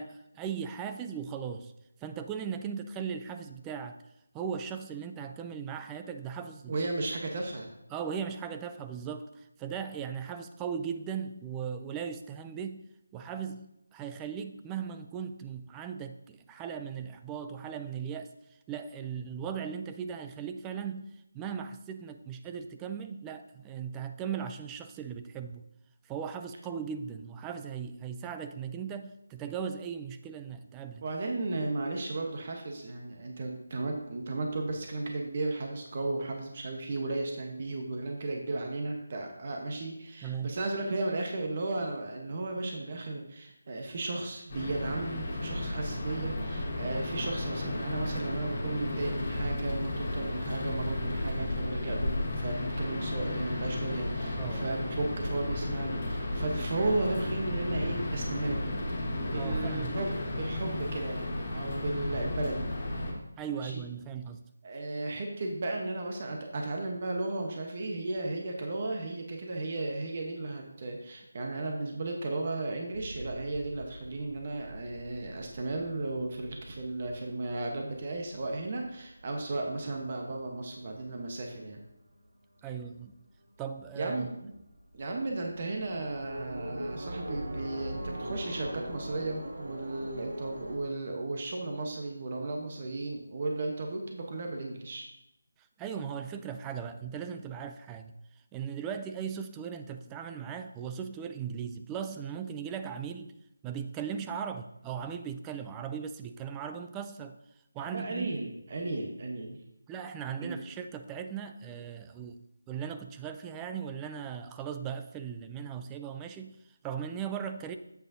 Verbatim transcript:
اي حافز وخلاص. فانت كون انك انت تخلي الحافز بتاعك هو الشخص اللي انت هتكمل معاه حياتك، ده حافز. وهي مش حاجة تافهة. اه، وهي مش حاجه تافهه بالظبط. فده يعني حافز قوي جدا و... ولا يستهان به. وحافز هيخليك مهما كنت م- عندك حاله من الاحباط وحاله من اليأس، لا، ال- الوضع اللي انت فيه ده هيخليك فعلا مهما حسيت انك مش قادر تكمل، لا، انت هتكمل عشان الشخص اللي بتحبه. فهو حافز قوي جدا، وحافز هي... هيساعدك انك انت تتجاوز اي مشكله انك تقابلك. وبعدين معلش برضه حافظ، يعني انت انت عمال انت عمال تقول بس كلام كده كبير، حافظ قوي وحافظ مش عارف ايه ولا يستهان بيه وكلام كده كبير علينا انت. آه ماشي. بس تمام. انا عايز اقول لك هي من الاخر اللي هو اللي هو يا باشا من الاخر، آه، في شخص بيدعمني، في شخص حاسس بيا، آه، في شخص مثلا انا مثلا لما انا بكون متضايق من حاجه ومضغوط من حاجه ومرض من حاجه فبلجأ له، فبنتكلم سوا يعني بقى شويه، اه. فبفك فهو بيسمعني. ف- فهو ده مخليني ان انا ايه استمر اه، فاهمك. بالحب بالحب كده، او بالبلد. ايوه ايوه، ماشي. انا فاهم قصدك. آه، حته بقى ان انا مثلا أت- اتعلم بقى لغه ومش عارف ايه، هي هي كلغه هي كده كده، هي هي دي اللي هت يعني انا بالنسبه لي كلغه انجليش، لا هي دي اللي هتخليني ان انا آه، استمر في ال- في ال- في المجال بتاعي سواء هنا او سواء مثلا بقى بره مصر بعدين لما اسافر يعني. ايوه. طب يا آه، عم يا عم ده انت هنا يا صاحبي بي... انت بتخش شركات مصرية والانتر... وال... والشغل مصري والعملاء مصريين والانترفيو بتبقى كلها بالانجلش. ايوه، ما هو الفكره في حاجه بقى، انت لازم تبقى عارف حاجه، ان دلوقتي اي سوفت وير انت بتتعامل معاه هو سوفت وير انجليزي، بلس ان ممكن يجي لك عميل ما بيتكلمش عربي، او عميل بيتكلم عربي بس بيتكلم عربي مكسر. وعندك لا قليل قليل قليل لا، احنا عندنا في قليل. الشركه بتاعتنا، آه، واللي انا كنت شغال فيها يعني، واللي انا خلاص بقفل منها وسايبها وماشي، رغم ان هي بره الكارير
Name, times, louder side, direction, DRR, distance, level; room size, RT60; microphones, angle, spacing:
voice 1, 0.0-1.7 2.0-4.0 4.3-6.7 7.9-12.8 13.1-18.3 18.7-25.7 26.0-31.0 40.2-40.5 54.4-54.7 59.3-60.0 62.1-62.3 63.4-64.4 82.6-83.1 83.6-84.3 95.6-103.3 103.6-107.4 107.7-108.4 109.9-112.4 112.7-117.8, right 7 dB, 10° right, 8 dB, 0.3 m, -38 dB
voice 2, 6.7-7.7 31.0-58.7 59.3-62.7 63.5-63.8 64.6-81.8 84.0-84.5 84.9-95.1 107.8-109.6 110.4-110.6, right 2 dB, 35° right, 2 dB, 1.0 m, -35 dB
sound 1, 44.5-63.1, left 1 dB, 35° left, 2.1 m, -33 dB
sound 2, 72.9-81.8 82.2-82.9 83.2-83.3 83.6-90.8, equal, 80° right, 2.0 m, -43 dB
8.4 x 8.1 x 2.7 m, 0.83 s
figure-of-eight pair, 170°, 0 cm